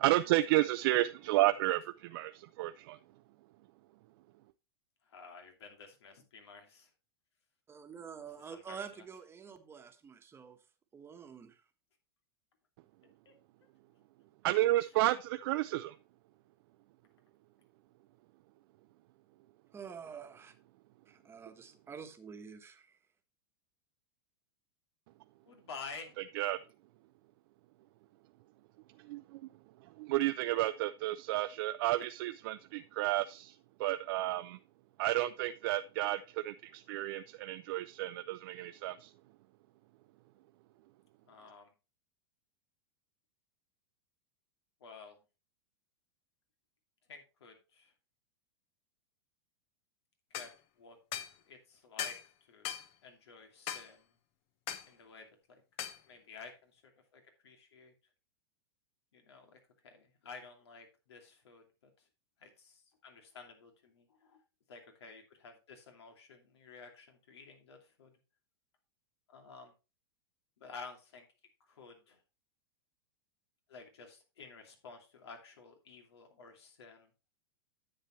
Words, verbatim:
I don't take you as a serious interlocutor over P-Mars, unfortunately. Uh, you've been dismissed, P-Mars. Oh no, I'll, I'll have to go anal blast myself alone. I mean, respond to the criticism. Uh, I'll just, I'll just leave. Goodbye. Thank God. What do you think about that, though, Sasha? Obviously, it's meant to be crass, but um, I don't think that God couldn't experience and enjoy sin. That doesn't make any sense. Um. Well, I think could get what it's like to enjoy sin in the way that, like, maybe I can sort of, like, appreciate. You know, like, okay, I don't like this food, but it's understandable to me. It's like, okay, you could have this emotion, reaction to eating that food. Um, but I don't think you could, like, just in response to actual evil or sin,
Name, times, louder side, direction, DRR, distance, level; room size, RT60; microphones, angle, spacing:
voice 1, 0.0-3.0 14.4-15.9 26.4-26.6 29.1-29.2 30.0-33.5 33.8-34.6 35.0-39.1, right 16 dB, 60° right, 9 dB, 0.5 m, -31 dB
voice 2, 5.0-6.9 8.4-9.0 13.3-13.4 14.8-15.0 25.5-26.2 41.3-41.7 44.8-45.1 47.1-47.9 50.3-50.5 50.8-51.0 51.5-52.1 52.5-52.7 53.0-54.1 54.9-55.6 56.1-57.9 59.1-59.6 59.9-61.9 62.4-64.4 64.7-68.1 69.3-69.7 70.6-71.2 71.7-72.2 73.7-77.1, left 4 dB, 85° left, 4 dB, 2.6 m, -52 dB
voice 3, 7.7-10.6 10.9-11.6 19.7-20.5 21.1-22.9, right 6 dB, 20° right, 7 dB, 1.2 m, -48 dB
sound 1, 50.3-50.5 51.1-51.3 52.0-52.3 52.7-52.9 53.7-53.9 54.7-54.9 55.8-56.0, left 10 dB, 45° left, 1.0 m, -38 dB
10.0 x 7.4 x 3.1 m, 0.31 s
hypercardioid pair, 125°, 13 cm